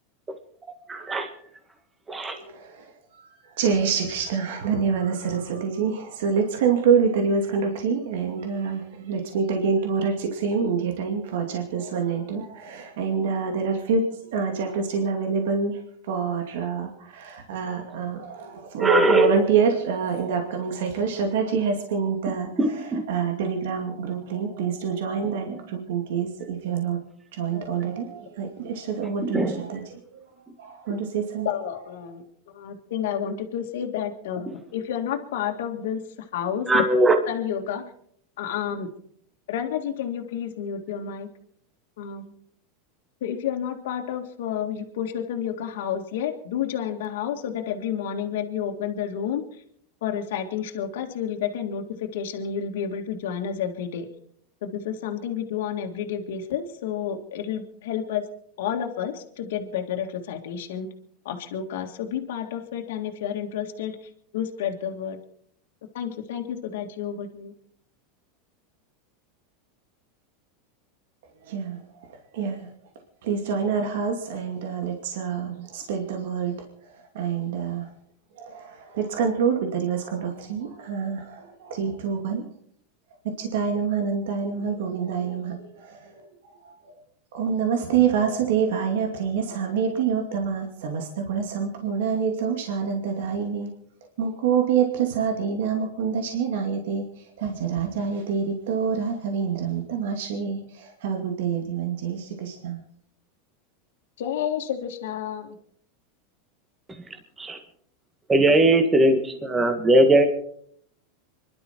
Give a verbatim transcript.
Jai Shri Krishna. Dhanyavada Saraswati ji. So let's conclude with the reverse control three and uh, let's meet again tomorrow at six a m India time for chapters one and two. And uh, there are few uh, chapters still available for, uh, uh, uh, for volunteer uh, in the upcoming cycle. Shraddha ji has been in the uh, Telegram group link. Please do join that group in case if you are not joined already. Uh, Shraddha, over to you, Shraddha ji. Want to say something? So, um, thing I wanted to say that uh, if you are not part of this house, some yoga, um, Ranga ji, can you please mute your mic? Um, so if you are not part of uh, Purushottam Yoga house yet, do join the house so that every morning when we open the room for reciting shlokas, you will get a notification and you will be able to join us every day. So this is something we do on everyday basis. So it will help us, all of us, to get better at recitation of shlokas. So be part of it, and if you are interested, do spread the word. So thank you. Thank you, Sudhaji. Over to you. Yeah, yeah. Please join our house and uh, let's uh, spread the word. And uh, let's conclude with the reverse count of three. Uh, three, two, one. Achyutaya namaha, Anantaya namaha, Govindaya namaha. Om Namaste Vasudevaya Priya Sami Priyottama Samasta Guna Sampurna Nirdoshanandadayini Mukopi Yat Prasadena Mukunda Shayanayate Raja Rajayate Rikto Raghavendram Tamashriye. Have a good day everyone. Jai Shri Krishna. Jai Shri Krishna. Jai Shri Krishna. Jai Jai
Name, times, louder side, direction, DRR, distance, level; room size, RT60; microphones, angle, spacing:
voice 1, 0.9-1.3 2.1-2.4 18.8-19.3 22.6-23.0 25.5-25.6 29.2-29.6 36.7-37.2 107.4-107.6 108.3-110.2, right 2 dB, 15° right, 6 dB, 1.7 m, -19 dB
voice 2, 2.1-15.8 16.1-27.0 27.3-30.0 30.6-31.5 71.4-71.8 72.1-72.7 73.2-76.6 77.1-77.9 78.4-82.4 83.2-86.2 86.6-86.7 87.3-93.7 94.2-102.8, right 6 dB, 75° right, 3 dB, 2.4 m, -26 dB
voice 3, 31.4-32.2 32.5-36.0 36.3-36.7 37.3-37.9 38.4-38.9 39.5-41.3 42.0-42.3 43.2-49.4 50.0-54.1 54.6-58.2 58.6-60.9 61.3-64.0 64.3-65.2 65.9-67.5 104.2-105.5, left 8 dB, 80° left, 3 dB, 1.9 m, -30 dB
25.5 x 11.5 x 4.5 m, 0.63 s
supercardioid pair, 130°, 0 cm